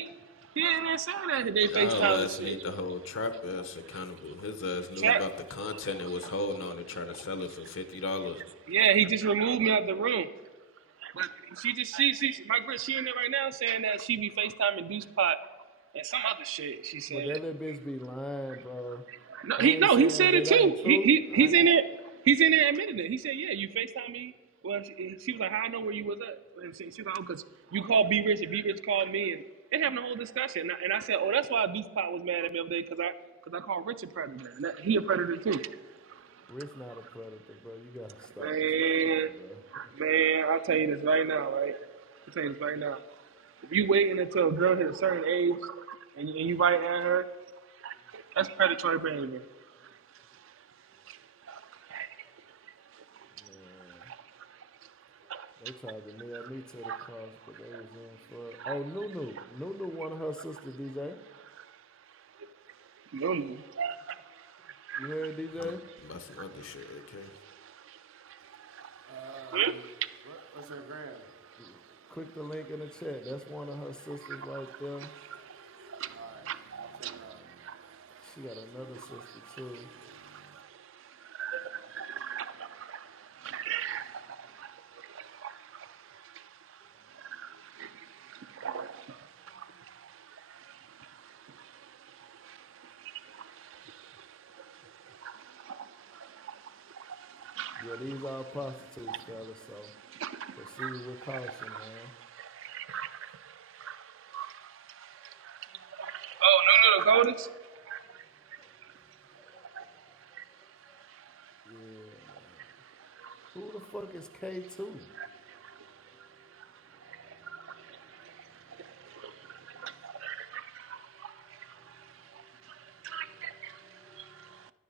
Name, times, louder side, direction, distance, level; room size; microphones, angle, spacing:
voice 1, 0.5-2.8 3.9-4.0 5.0-5.2 8.7-10.3 11.0-15.4 15.9-17.4 19.4-24.3 24.6-29.4 29.7-33.1 33.5-35.8 36.1-36.3 38.4-39.3 39.7-43.0 43.6-47.3 47.8-49.5 50.4-50.5 51.1-51.2 51.4-52.2 52.9-54.6 55.3-55.5 56.8-57.1 57.7-57.8 58.6-58.8 62.4-62.5 63.1-65.1 66.3-69.1 69.5-69.7 70.0-70.3 75.5-76.1 76.5-77.1 77.6-78.4 80.2-98.0 99.1-99.2 100.1-101.0 101.9-107.5 107.8-108.3 108.5-108.9 109.5-109.9 110.3-110.4 111.0-111.7 112.2-113.6 115.5-115.9 116.6-116.7 117.0-124.7, right 7 dB, 65° right, 0.4 m, -30 dB
voice 2, 1.7-5.3 5.6-8.4 65.6-65.7 66.1-67.3, left 3 dB, 70° left, 0.7 m, -35 dB
voice 3, 17.1-19.1 19.6-21.6 36.3-39.9 47.9-48.1 52.3-52.5 53.3-54.1 55.6-61.2 65.0-66.7 67.0-67.5 71.6-75.1 78.2-79.9 82.1-82.2 84.4-84.5 86.9-87.1 89.5-89.6 97.8-99.9 100.6-102.1 105.2-105.4 105.7-106.4 108.0-111.0 111.6-112.9 113.5-120.3 121.4-124.7, equal, 5° left, 0.4 m, -42 dB
voice 4, 68.3-69.9 70.2-72.2 74.7-80.6, right 4 dB, 90° right, 0.9 m, -50 dB
10.5 x 9.6 x 4.1 m
head